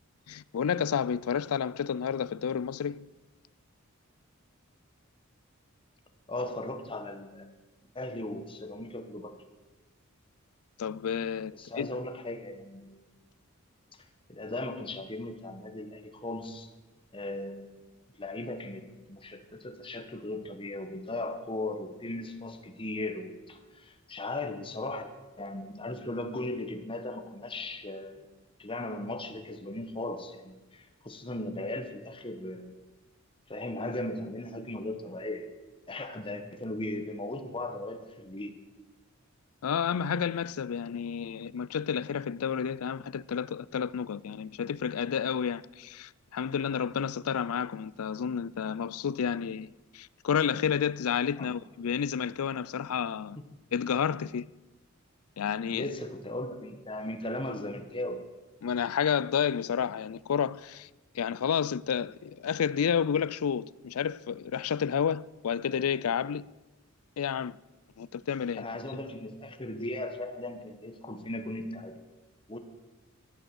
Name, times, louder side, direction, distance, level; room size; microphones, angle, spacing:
voice 1, 0.3-3.0 10.8-11.9 39.6-53.4 53.7-54.5 55.4-55.9 58.6-60.9 61.1-66.5 67.2-67.6 68.0-69.0, left 7 dB, 85° left, 0.4 m, -30 dB
voice 2, 6.3-7.5 7.9-9.3 11.5-13.1 14.3-16.7 17.1-17.7 18.2-18.8 19.1-25.1 25.4-28.2 28.6-32.7 33.5-35.5 35.9-38.5 51.4-51.5 55.7-58.2 68.6-72.0 72.5-72.6, left 2 dB, 25° left, 1.4 m, -37 dB
14.0 x 10.5 x 7.9 m
head